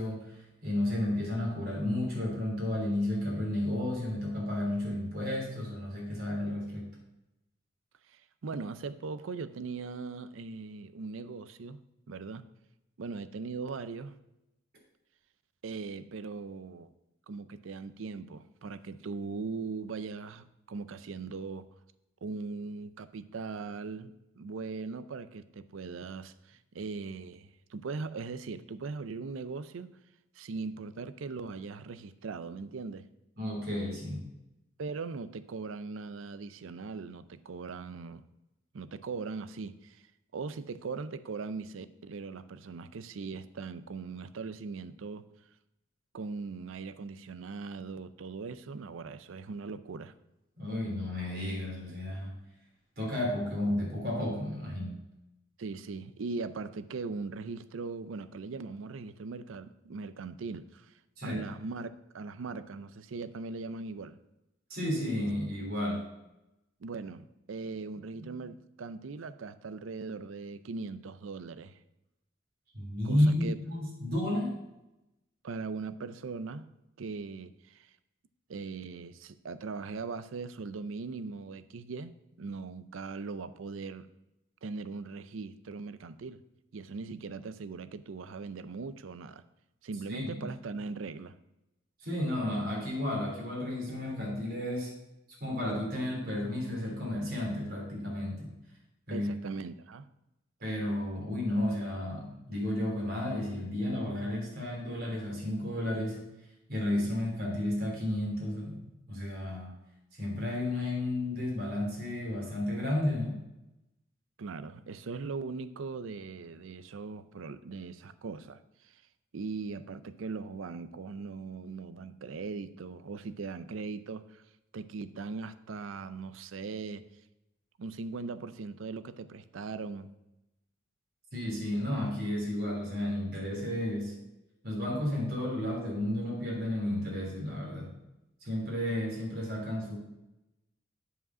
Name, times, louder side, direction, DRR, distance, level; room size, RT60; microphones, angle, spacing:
voice 1, 0.0-6.9 33.4-34.2 50.6-52.4 53.0-55.0 61.2-61.4 64.7-66.1 72.7-74.6 90.1-90.3 92.0-94.9 95.4-98.5 99.1-99.3 100.6-106.2 106.7-108.8 109.1-109.7 110.1-113.4 131.3-134.1 134.6-137.9 138.4-140.0, left 1 dB, 55° right, -3 dB, 3.5 m, -32 dB
voice 2, 8.1-11.8 12.1-12.5 13.0-14.1 15.6-16.9 17.3-21.7 22.2-29.9 30.3-33.1 34.8-38.2 38.7-40.0 40.3-45.3 46.1-50.1 55.6-60.9 61.2-64.2 66.8-71.8 73.0-73.6 75.4-77.9 78.5-82.1 82.4-84.1 84.6-86.4 86.7-89.4 89.8-91.4 99.1-100.1 114.4-119.0 119.3-124.4 124.7-127.0 127.8-130.1, right 4 dB, 90° right, 14 dB, 0.5 m, -40 dB
8.1 x 5.0 x 6.0 m, 0.91 s
head